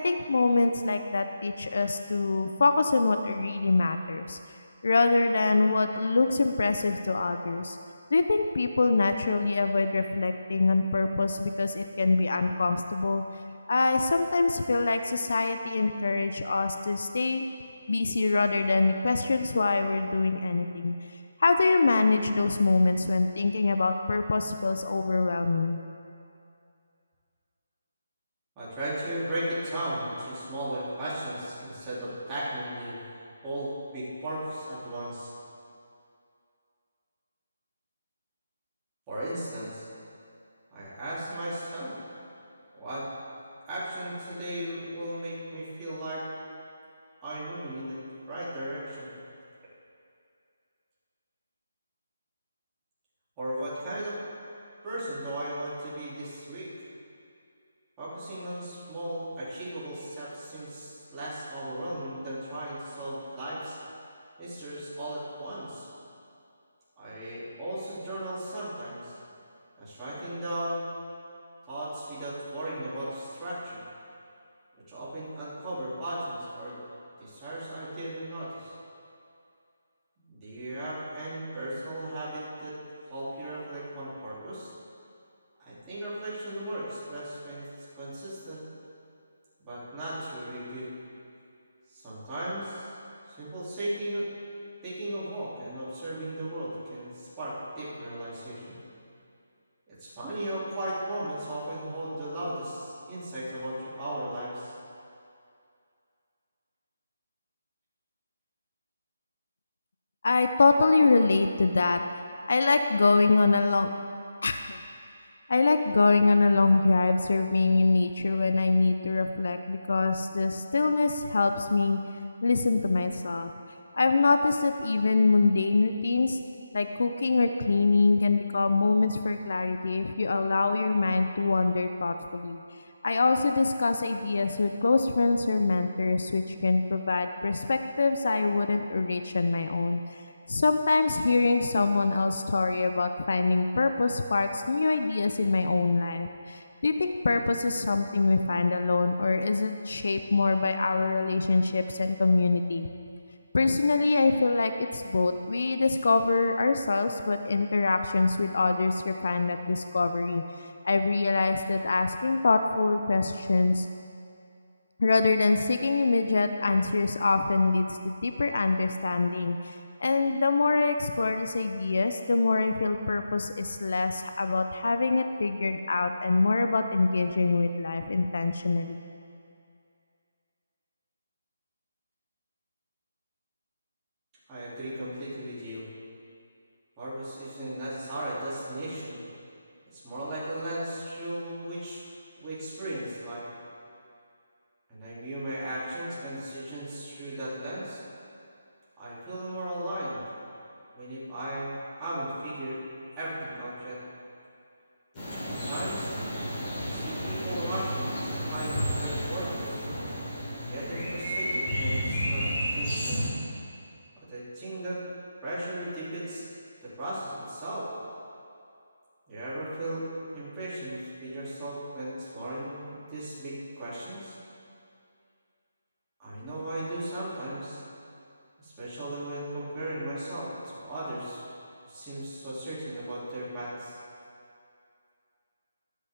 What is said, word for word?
think moments like that teach us to focus on what really matters rather than what looks impressive to others. Do you think people naturally avoid reflecting on purpose because it can be uncomfortable? I sometimes feel like society encourages us to stay busy rather than questions why we're doing anything. How do you manage those moments when thinking about purpose feels overwhelming? I try to break it down into smaller questions instead of tackling the whole big purpose at once. For instance, I ask myself, what action today will make me feel like I'm moving in the right direction? Or what kind of person do I want to be this week? Focusing on small, achievable steps seems less overwhelming than trying to solve life's mysteries all at once. I also journal sometimes, just writing down thoughts without worrying about structure, which often uncover patterns or desires I didn't notice. Do you have any personal habit that help you reflect on purpose? I think reflection works best when it's consistent, but not too rigid. Sometimes, simple taking, taking a walk and observing the world can spark deep realization. It's funny how quiet moments often hold the loudest insight about our lives. I totally relate to that. I like going on a long I like going on a long drives or being in nature when I need to reflect because the stillness helps me listen to myself. I've noticed that even mundane routines like cooking or cleaning can become moments for clarity if you allow your mind to wander thoughtfully. I also discuss ideas with close friends or mentors, which can provide perspectives I wouldn't reach on my own. Sometimes hearing someone else's story about finding purpose sparks new ideas in my own life. Do you think purpose is something we find alone, or is it shaped more by our relationships and community? Personally, I feel like it's both. We discover ourselves, but interactions with others refine that discovery. I realized that asking thoughtful questions rather than seeking immediate answers often leads to deeper understanding. And the more I explore these ideas, the more I feel purpose is less about having it figured out and more about engaging with life intentionally. I agree completely with you. Purpose isn't necessarily a destination. It's more like a lens through which we experience life. And I view my actions and decisions through that lens. I feel more aligned, even if I haven't figured everything out yet. Sometimes I see people rushing to find their purpose, getting frustrated when it's not instant. But I think that pressure defeats the process itself. Do you ever feel impatient with yourself when exploring these big questions? I know I do sometimes, especially when comparing myself to others who seem so certain about their paths.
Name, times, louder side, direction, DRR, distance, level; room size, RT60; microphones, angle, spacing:
voice 1, 0.0-4.4 4.8-7.8 8.1-13.2 13.7-17.5 17.9-21.0 21.4-25.8 110.2-112.0 112.5-113.9 114.4-114.8 115.5-122.0 122.4-123.5 123.9-126.4 126.7-132.6 133.0-140.0 140.5-152.9 153.5-160.4 160.8-163.9 165.0-179.0, left 3 dB, 55° left, 7 dB, 0.6 m, -24 dB
voice 2, 28.6-33.0 33.4-35.3 39.1-39.8 40.7-42.0 42.7-43.1 43.7-46.2 47.2-48.0 48.3-49.1 53.4-54.2 54.8-56.7 58.0-63.8 64.4-65.9 67.0-69.1 69.8-70.9 71.7-73.8 74.9-76.8 77.2-78.7 80.2-82.7 83.1-84.7 85.6-87.7 87.9-88.6 89.6-90.9 91.9-92.9 93.4-94.3 94.8-98.8 99.9-104.7 184.5-185.8 187.0-189.2 189.9-192.0 192.4-193.4 194.9-198.0 199.0-200.2 200.9-202.8 203.2-204.0 205.3-206.2 206.8-209.8 210.5-212.5 212.7-213.2 214.3-215.0 215.4-216.4 216.8-217.9 219.3-224.4 226.2-227.8 228.6-231.4 231.8-234.0, right 1 dB, 10° right, -11 dB, 3.1 m, -36 dB
sound 1, 205.1-213.3, equal, 20° left, 3.5 m, -31 dB
24.0 x 8.3 x 3.7 m, 2.5 s
hypercardioid pair, 175°, 0 cm